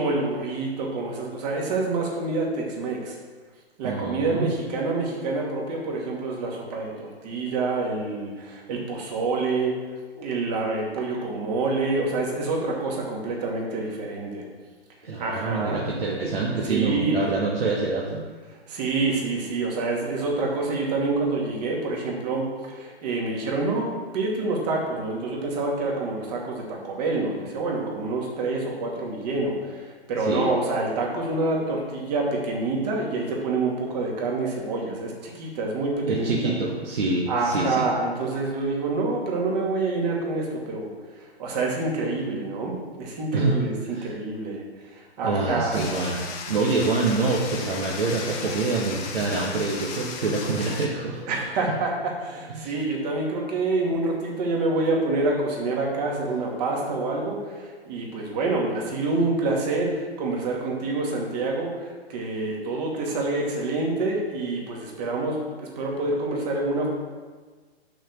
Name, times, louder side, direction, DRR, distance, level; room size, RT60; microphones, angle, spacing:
voice 1, 0.0-3.2 3.8-9.7 10.1-14.5 15.2-15.9 16.6-17.2 18.7-23.9 24.1-36.6 37.3-40.9 41.4-44.6 44.9-45.8 51.3-66.9, right 3 dB, 40° right, -1 dB, 2.5 m, -27 dB
voice 2, 3.8-4.5 15.0-18.2 30.2-30.5 36.1-37.9 43.3-43.6 43.9-44.2 45.2-51.2 52.5-52.8, right 3 dB, 60° right, -2 dB, 1.5 m, -26 dB
sound 1, 45.7-50.9, left 4 dB, 20° left, 1.0 m, -35 dB
6.4 x 6.4 x 6.7 m, 1.4 s
hypercardioid pair, 135°, 33 cm